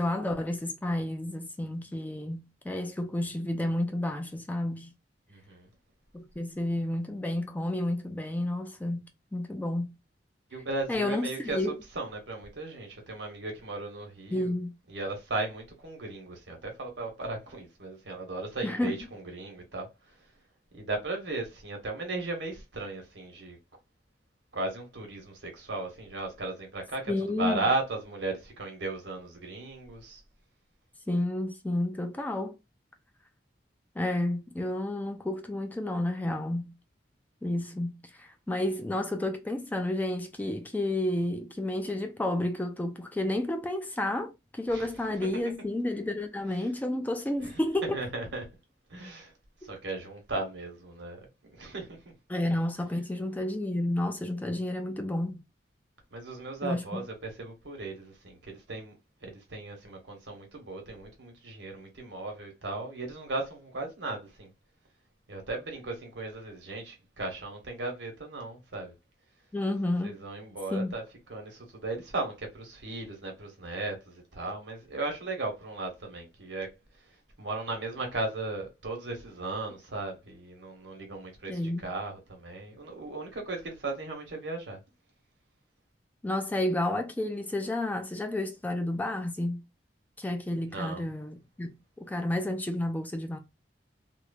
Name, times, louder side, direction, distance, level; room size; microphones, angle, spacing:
voice 1, 0.0-4.9 6.1-10.0 10.9-11.8 14.3-14.7 18.6-19.0 27.1-27.6 31.1-32.6 34.0-36.8 37.4-48.0 52.3-55.4 56.6-57.0 69.5-70.2 70.7-70.9 81.5-81.9 86.2-89.7 90.2-93.4, left 1 dB, 10° left, 0.3 m, -31 dB
voice 2, 5.3-5.7 10.5-11.6 11.9-14.5 14.9-20.1 20.7-23.6 24.5-27.1 27.4-30.2 44.7-44.9 47.4-47.5 47.9-48.5 48.9-49.3 49.6-52.0 56.1-59.0 59.2-64.5 65.3-68.9 70.0-71.0 71.3-76.7 77.4-84.8 90.7-91.0, right 2 dB, 80° right, 1.0 m, -36 dB
3.0 x 2.0 x 2.3 m
head